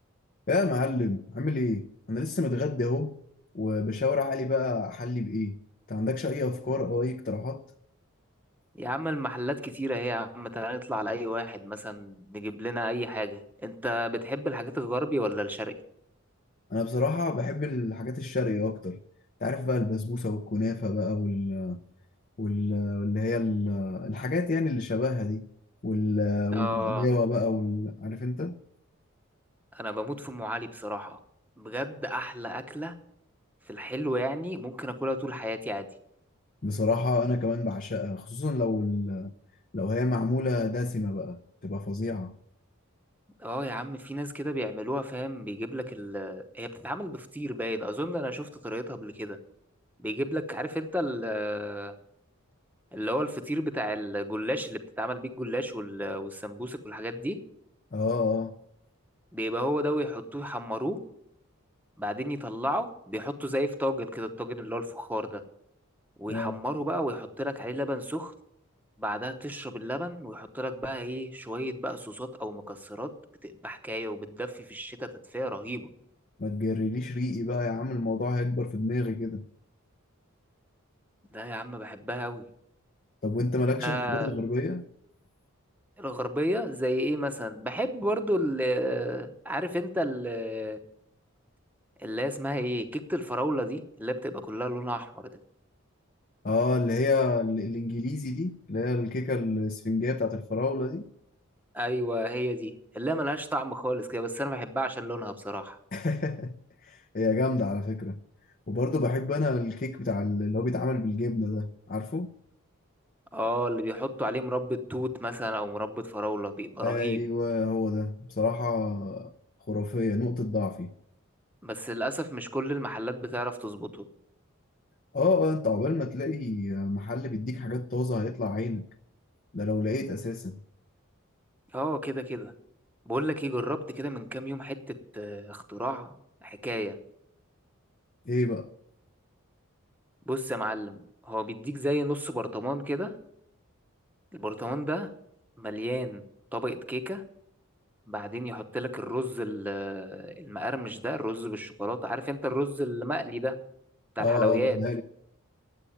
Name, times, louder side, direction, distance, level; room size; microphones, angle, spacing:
voice 1, 0.5-3.2 3.5-5.6 5.9-7.6 16.7-19.0 19.4-21.8 22.4-25.5 25.8-28.6 36.6-39.3 39.7-42.3 57.9-58.5 66.3-66.6 76.4-79.5 83.2-84.9 96.4-101.1 105.9-106.5 106.8-108.2 108.7-112.3 116.8-119.3 119.7-120.9 125.1-128.8 129.5-130.6 138.3-138.7 154.2-155.0, left 3 dB, 40° left, 0.6 m, -28 dB
voice 2, 8.8-15.7 26.5-27.1 29.7-31.2 31.6-33.0 33.7-35.9 43.4-49.4 50.0-51.9 52.9-57.4 59.3-61.0 62.0-65.4 66.2-68.3 69.0-73.1 73.4-75.9 81.3-82.4 83.8-84.3 86.0-90.8 92.0-95.2 101.7-105.8 113.3-117.2 121.6-124.1 131.7-132.5 133.1-136.1 136.4-137.0 140.3-143.1 144.3-145.1 145.6-146.2 146.5-147.2 148.1-153.6 154.2-154.8, equal, 5° right, 0.8 m, -32 dB
10.5 x 8.2 x 8.5 m
head